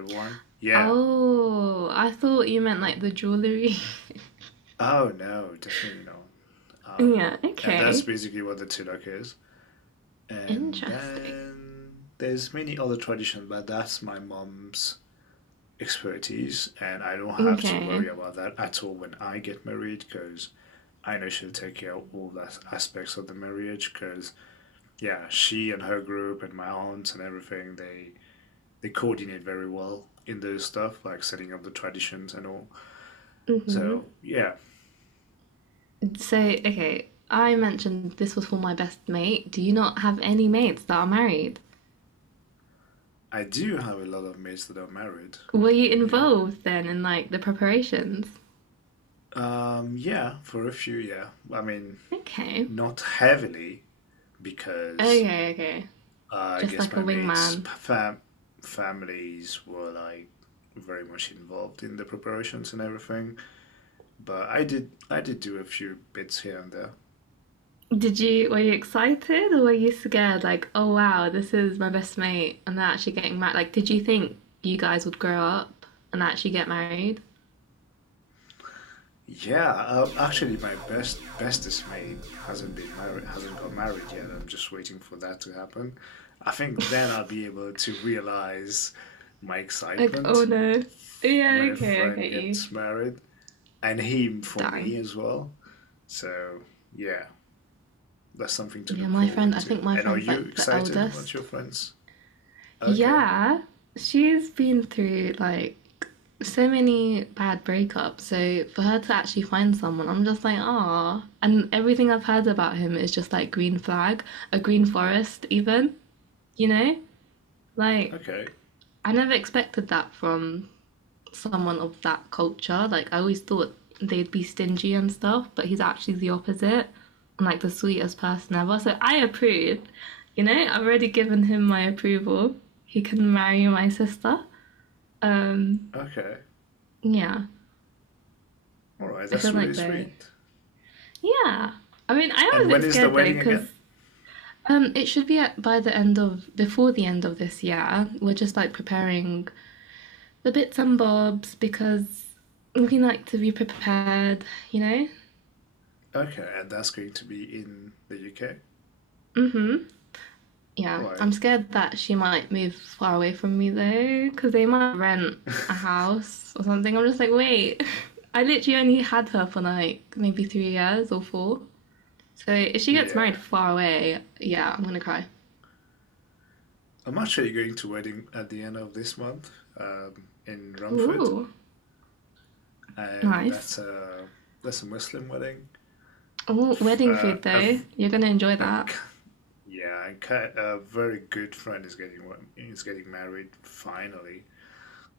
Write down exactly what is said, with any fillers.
Worn. Yeah. Oh, I thought you meant like the jewelry. Oh no, definitely not. Um, yeah. Okay. And that's basically what the tilak is. And Interesting. Then there's many other traditions, but that's my mom's expertise, and I don't have okay. to worry about that at all when I get married, because I know she'll take care of all the aspects of the marriage, because yeah, she and her group and my aunts and everything, they they coordinate very well in those stuff, like setting up the traditions and all. Mm-hmm. So yeah. So okay, I mentioned this was for my best mate. Do you not have any mates that are married? I do have a lot of mates that are married. Were you involved yeah. then in like the preparations? Um, yeah, for a few, yeah. I mean, okay, not heavily, because okay, okay, uh, just I guess like my a wingman. Fam- families were like very much involved in the preparations and everything, but I did, I did do a few bits here and there. Did you, were you excited or were you scared? Like, oh wow, this is my best mate and they're actually getting married. Like, did you think you guys would grow up and actually get married? Yeah, um, actually my best bestest mate hasn't been married, hasn't got married yet. I'm just waiting for that to happen. I think then I'll be able to realize my excitement. Like, oh no. Yeah, when okay, a friend okay. gets married. And him for Darn. me as well. So, yeah. That's something to yeah, look my friend. To. I think my and friend's are you like excited the eldest. About your friends? Okay. Yeah, she's been through like so many bad breakups. So for her to actually find someone, I'm just like, ah. And everything I've heard about him is just like green flag, a green forest, even. You know, like okay. I never expected that from someone of that culture. Like I always thought they'd be stingy and stuff, but he's actually the opposite. Like the sweetest person ever, so I approve. You know, I've already given him my approval. He can marry my sister. Um. Okay. Yeah. All right, that's really like sweet. Yeah, I mean, I am a bit scared though because um, it should be at by the end of before the end of this year. We're just like preparing the bits and bobs because we like to be prepared. You know. Okay, and that's going to be in the U K? Mm-hmm. Yeah, right. I'm scared that she might move far away from me though, because they might rent a house or something. I'm just like, wait, I literally only had her for like maybe three years or four. So if she gets yeah. married far away, yeah, I'm going to cry. I'm actually going to a wedding at the end of this month um, in Romford. Ooh. And nice. That's a, that's a Muslim wedding. Oh, wedding uh, food though. Uh, You're going to enjoy that. Yeah, and a very good friend is getting is getting married finally.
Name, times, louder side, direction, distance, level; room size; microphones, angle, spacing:
voice 1, 0.0-1.0 4.8-6.3 6.8-7.2 7.6-9.3 10.3-15.0 15.8-20.5 21.0-24.5 25.0-28.1 28.8-33.2 33.7-34.6 43.3-45.5 46.1-46.2 49.3-52.0 52.7-53.8 54.4-55.2 56.3-58.2 58.6-60.3 60.8-63.6 64.2-66.9 78.6-79.0 79.3-90.5 91.5-93.2 93.8-95.7 96.1-96.6 96.9-97.3 98.3-101.9 102.8-103.2 118.1-118.5 135.9-136.4 139.0-140.1 142.5-143.7 156.1-158.6 161.0-161.3 165.5-166.1 172.9-173.4 177.1-181.2 183.0-184.3 184.6-185.6 186.7-187.8 188.6-189.1 189.7-195.1, left 4 dB, 60° left, 0.5 m, -31 dB
voice 2, 0.7-4.5 5.7-6.0 7.0-8.0 10.5-11.3 17.4-18.1 22.0-22.4 33.5-34.0 36.0-37.0 37.3-41.6 45.5-48.4 52.1-52.7 55.0-55.9 56.6-57.6 67.9-74.4 74.6-75.7 76.1-77.2 86.8-87.2 87.9-88.0 90.0-90.9 91.2-92.7 94.6-95.0 98.9-101.1 102.9-103.7 104.0-105.7 106.4-115.9 116.6-117.0 117.8-118.2 119.0-120.7 121.3-123.7 124.0-126.9 127.4-132.6 132.9-134.5 135.2-135.9 137.0-137.5 139.3-140.1 141.0-141.8 142.1-143.6 144.3-149.5 149.9-150.1 150.4-152.2 152.7-155.2 159.4-159.9 160.1-160.3 160.8-165.4 165.7-171.7 172.5-175.3 180.9-181.5 183.2-183.6 186.5-188.9, right 6 dB, 60° right, 0.3 m, -23 dB
sound 1, 80.0-84.4, equal, 20° right, 0.7 m, -40 dB
4.7 x 2.1 x 2.9 m
head